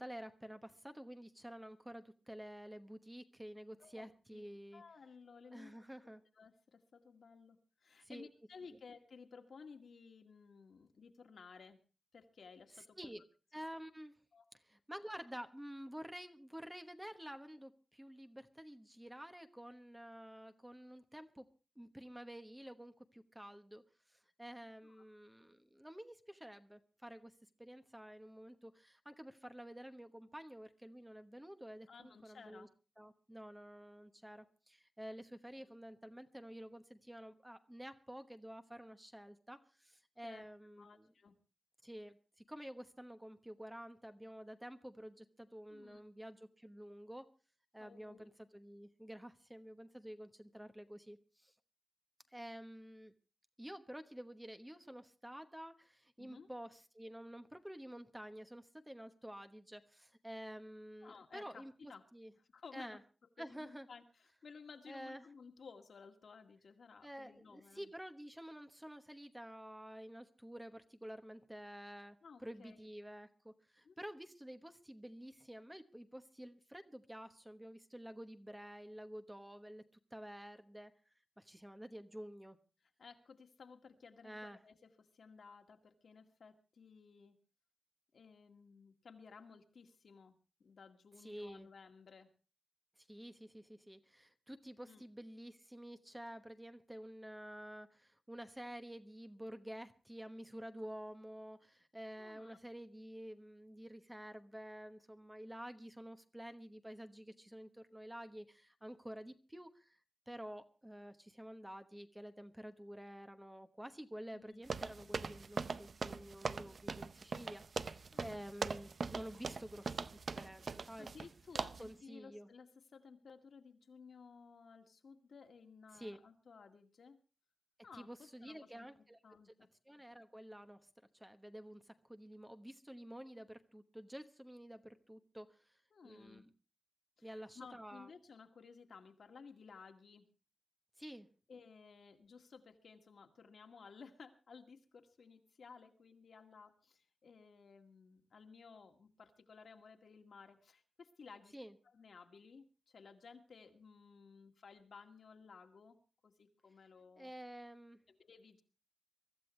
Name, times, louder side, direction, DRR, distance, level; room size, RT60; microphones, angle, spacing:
voice 1, 0.0-4.8 5.5-6.2 8.0-8.3 12.8-13.2 13.5-14.2 14.5-21.4 21.8-23.8 24.1-27.3 27.6-32.7 33.0-41.1 41.8-47.3 47.7-51.5 52.3-53.1 53.6-62.3 62.7-63.0 63.4-63.9 64.9-65.2 67.0-72.2 72.4-80.9 81.4-82.6 84.2-84.6 91.2-91.7 93.0-110.0 110.3-121.1 121.8-122.5 125.9-126.2 128.0-129.2 129.9-130.8 131.1-135.8 136.0-136.5 137.2-138.1 141.0-141.3 151.5-151.8 157.2-158.0, equal, 5° right, 8 dB, 1.1 m, -50 dB
voice 2, 3.8-4.4 4.7-5.9 6.4-11.8 12.1-13.1 14.3-14.4 24.8-25.1 31.9-32.7 40.2-41.4 45.7-46.0 47.8-48.3 56.2-56.5 61.0-61.6 61.9-62.0 62.5-63.0 63.4-67.9 72.2-72.9 73.8-74.0 83.0-87.4 88.1-92.3 94.9-95.0 102.2-102.6 114.3-115.2 118.1-118.4 121.0-127.2 127.8-128.9 129.2-129.7 135.9-136.5 137.2-140.3 141.5-151.5 151.8-156.0 156.2-157.3 158.1-158.6, left 5 dB, 70° left, 5 dB, 2.0 m, -57 dB
sound 1, 114.7-121.3 121.6-121.9, right 4 dB, 55° right, 0.7 m, -41 dB
23.5 x 14.5 x 3.2 m, 0.34 s
wide cardioid pair, 175°, 0 cm